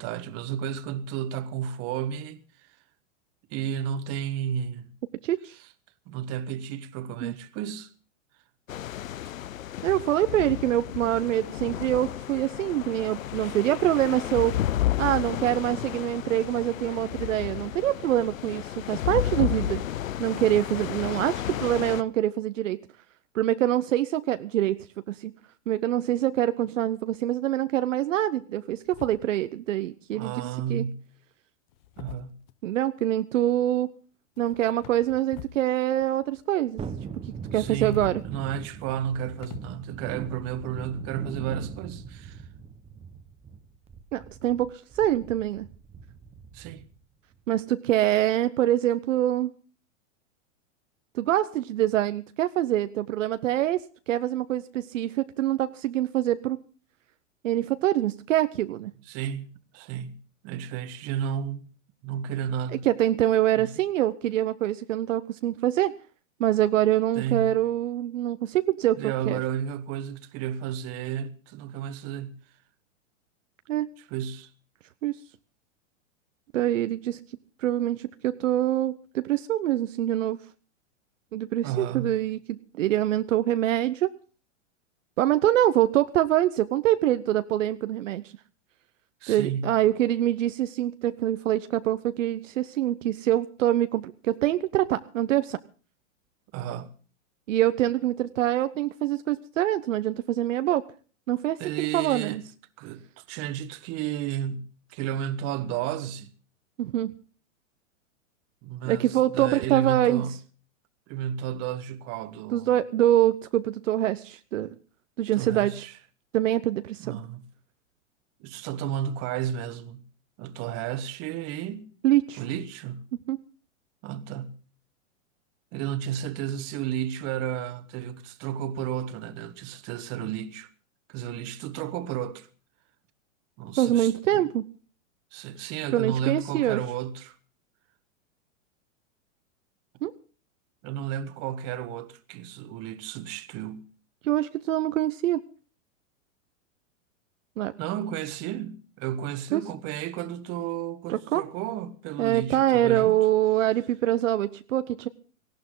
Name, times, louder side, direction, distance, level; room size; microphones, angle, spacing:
voice 1, 0.0-2.7 3.5-4.9 5.6-5.7 6.1-7.9 13.4-13.5 30.1-31.0 32.0-32.4 37.5-42.4 46.5-46.8 59.0-61.6 62.0-62.9 63.6-63.7 67.1-67.6 68.9-72.4 74.0-74.5 81.6-82.2 89.2-89.7 96.5-96.9 101.6-102.5 102.8-106.3 108.6-110.4 111.1-112.7 115.3-116.0 117.0-117.5 118.4-120.1 120.4-121.9 122.4-123.1 124.0-124.6 125.7-130.7 131.1-132.5 133.6-134.5 135.3-137.4 140.8-143.8 147.8-153.2, right 9 dB, 40° right, 1.4 m, -32 dB
voice 2, 5.2-5.6 7.2-7.3 9.8-14.6 15.0-19.8 20.2-22.8 23.3-24.8 25.1-25.3 25.7-30.8 32.6-33.9 34.4-36.8 37.5-38.2 44.1-45.7 47.5-49.5 51.1-53.8 54.1-56.6 57.4-58.9 62.8-65.9 66.4-69.4 73.7-73.9 75.0-75.2 76.5-77.2 77.6-80.4 81.3-84.1 85.2-88.3 89.3-95.6 97.5-100.9 101.3-101.6 101.9-102.4 106.8-107.1 108.9-110.2 112.5-114.7 115.2-115.9 116.3-117.2 122.0-122.4 123.3-123.4 133.8-134.6 135.9-136.8 140.0-140.1 144.2-145.4 147.6-147.7 149.5-149.6 151.1-151.4 152.2-155.1, right 13 dB, 70° right, 0.9 m, -25 dB
sound 1, 8.7-22.0, left 12 dB, 80° left, 0.8 m, -32 dB
sound 2, 28.8-29.6 30.6-31.0 31.7-32.8 34.4-35.7 35.9-36.8 37.6-39.6, left 13 dB, 45° left, 1.2 m, -45 dB
Thunderstorm, 36.8-47.0 47.3-47.4, right 6 dB, 15° right, 1.0 m, -40 dB
18.5 x 16.0 x 3.8 m
hypercardioid pair, 125°, 39 cm